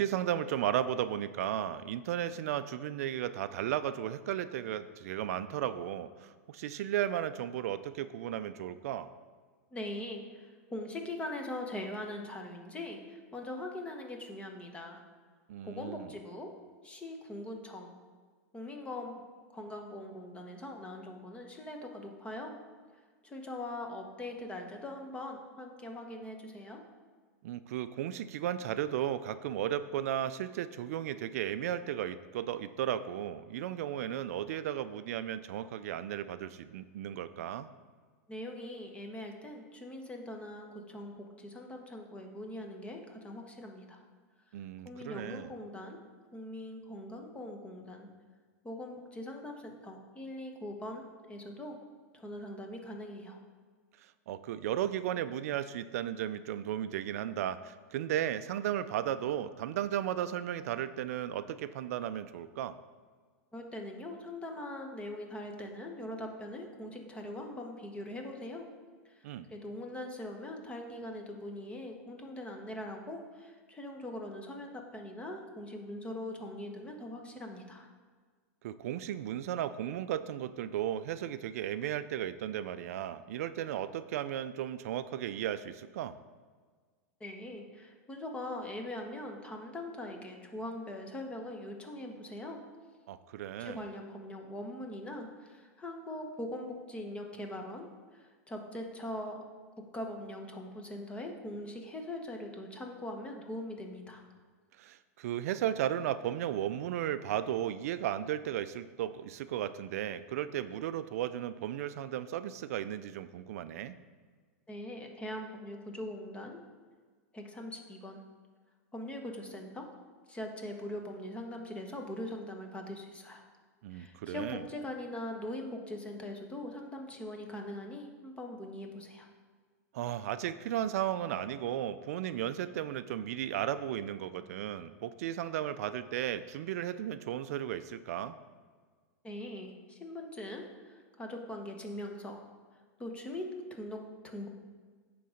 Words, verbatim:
상담을 좀 알아보다 보니까 인터넷이나 주변 얘기가 다 달라가지고 헷갈릴 때가 되게 많더라고. 혹시 신뢰할 만한 정보를 어떻게 구분하면 좋을까? 네, 공식 기관에서 제휴하는 자료인지 먼저 확인하는 게 중요합니다. 음, 보건복지부, 시군구청, 국민건강보험공단에서 나온 정보는 신뢰도가 높아요. 출처와 업데이트 날짜도 한번 함께 확인해 주세요. 음, 그 공식 기관 자료도 가끔 어렵거나 실제 적용이 되게 애매할 때가 있거더, 있더라고. 이런 경우에는 어디에다가 문의하면 정확하게 안내를 받을 수 있, 는 걸까? 내용이 애매할 땐 주민센터나 구청 복지상담창구에 문의하는 게 가장 확실합니다. 음, 그러네. 국민연금공단, 국민건강보험공단, 보건복지상담센터 일이구 번에서도 전화 상담이 가능해요. 어 그 여러 기관에 문의할 수 있다는 점이 좀 도움이 되긴 한다. 근데 상담을 받아도 담당자마다 설명이 다를 때는 어떻게 판단하면 좋을까? 그럴 때는요, 상담한 내용이 다를 때는 여러 답변을 공식 자료와 한번 비교를 해보세요. 음. 그래도 혼란스러우면 다른 기관에도 문의해 공통된 안내를 하고 최종적으로는 서면 답변이나 공식 문서로 정리해두면 더 확실합니다. 그 공식 문서나 공문 같은 것들도 해석이 되게 애매할 때가 있던데 말이야. 이럴 때는 어떻게 하면 좀 정확하게 이해할 수 있을까? 네, 문서가 애매하면 담당자에게 조항별 설명을 요청해 보세요. 아, 복지 그래. 관련 법령 원문이나 한국보건복지인력개발원, 접재처 국가법령정보센터의 공식 해설 자료도 참고하면 도움이 됩니다. 그 해설 자료나 법령 원문을 봐도 이해가 안 될 때가 있을, 또 있을 것 같은데, 그럴 때 무료로 도와주는 법률 상담 서비스가 있는지 좀 궁금하네. 네, 대한법률구조공단 백삼십이 번 법률구조센터 지자체 무료 법률 상담실에서 무료 상담을 받을 수 있어요. 음, 그래. 지역복지관이나 노인복지센터에서도 상담 지원이 가능하니 한번 문의해 보세요. 아, 아직 필요한 상황은 아니고 부모님 연세 때문에 좀 미리 알아보고 있는 거거든. 복지 상담을 받을 때 준비를 해두면 좋은 서류가 있을까? 네, 신분증, 가족관계 증명서, 또 주민등록 등본,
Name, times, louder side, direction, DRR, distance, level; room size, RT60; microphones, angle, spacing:
voice 1, 0.0-9.1 15.5-16.1 27.4-37.7 44.5-45.5 54.0-62.8 69.2-69.5 78.6-86.1 93.1-93.8 104.8-114.0 123.8-124.6 129.9-138.4, right 11 dB, 65° right, 13 dB, 0.4 m, -35 dB
voice 2, 9.7-15.0 15.6-16.5 16.8-17.9 18.5-19.2 19.5-22.5 23.2-26.8 38.3-44.0 44.8-46.0 46.3-48.1 48.6-51.8 52.1-53.4 63.5-68.7 69.1-77.9 87.2-92.6 93.6-97.9 98.1-99.4 99.9-104.2 114.7-116.6 117.3-118.2 118.9-119.9 120.3-123.4 123.9-129.3 139.2-142.4 143.0-144.5, left 1 dB, 15° left, 3 dB, 1.2 m, -42 dB
9.2 x 3.9 x 6.4 m, 1.5 s
hypercardioid pair, 120°, 9 cm